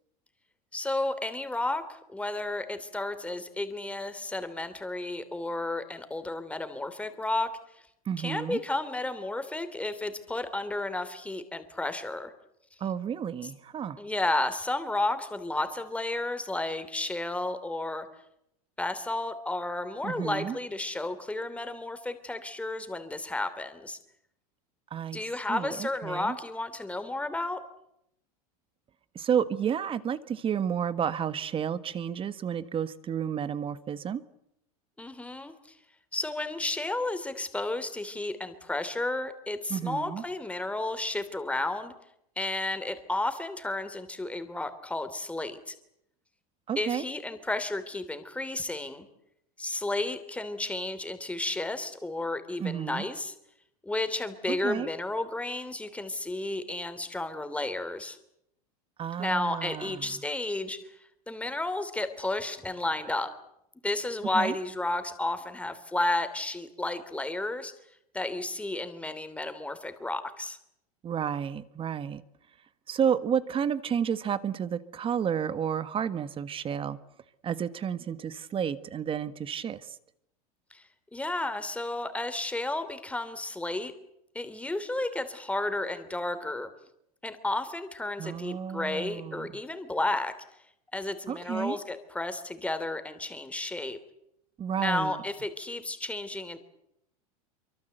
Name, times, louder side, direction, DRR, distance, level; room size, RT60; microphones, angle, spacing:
voice 1, 0.7-7.5 8.2-12.3 14.0-18.1 18.8-24.0 25.1-27.6 35.0-35.8 36.1-41.9 42.4-45.7 46.8-49.1 49.6-53.3 53.8-58.2 59.2-60.8 61.3-63.3 63.8-67.7 68.1-70.6 80.7-80.8 81.1-83.9 84.3-86.7 87.2-90.3 90.9-94.0 94.8-96.6, left 2 dB, 5° left, 10 dB, 3.0 m, -32 dB
voice 2, 8.0-8.6 12.8-14.0 20.0-20.6 24.9-26.4 29.1-34.2 39.7-40.2 46.7-47.0 52.6-53.0 54.5-54.9 59.0-60.1 64.3-64.5 71.0-72.2 72.9-77.0 77.4-80.0 88.2-89.5 91.3-91.8 94.6-95.2, right 8 dB, 30° right, 14 dB, 1.4 m, -31 dB
25.5 x 24.0 x 8.0 m, 0.78 s
supercardioid pair, 115°, 19 cm